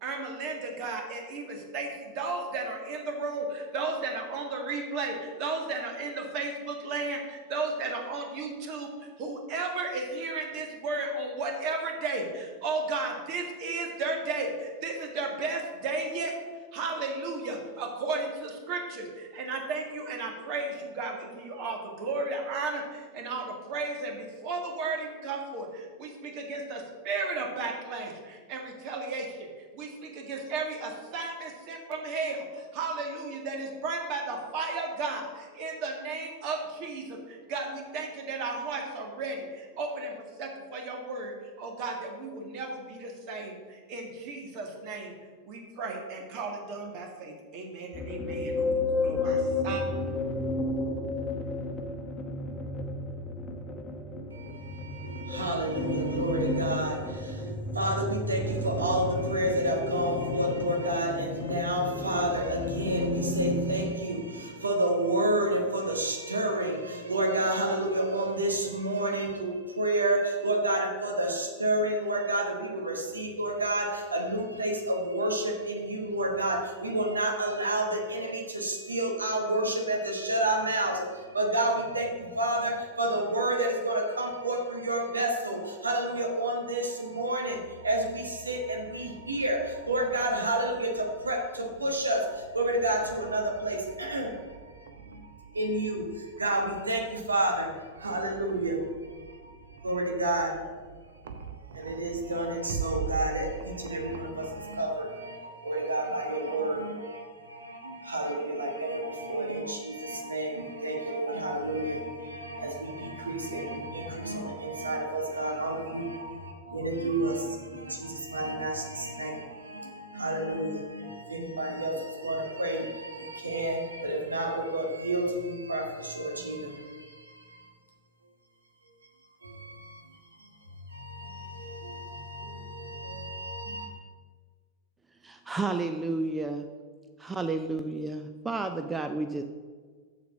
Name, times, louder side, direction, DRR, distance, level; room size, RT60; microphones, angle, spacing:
voice 1, 0.0-16.4 16.7-45.1 45.4-49.8, right 3 dB, 40° right, 3 dB, 1.8 m, -34 dB
granular texture, 47.9-63.9, left 2 dB, 20° left, 1.1 m, -32 dB
voice 2, 54.3-100.8 101.2-127.7 129.4-130.0 130.4-130.5 130.9-133.9, right 1 dB, 75° right, 3 dB, 1.3 m, -30 dB
sound 1, 88.7-104.9, right 7 dB, 60° right, 0.7 m, -44 dB
voice 3, 135.2-136.7 137.2-139.4, right 3 dB, 10° right, 6 dB, 0.6 m, -31 dB
7.7 x 6.7 x 6.3 m, 1.5 s
figure-of-eight pair, 90°, 0 cm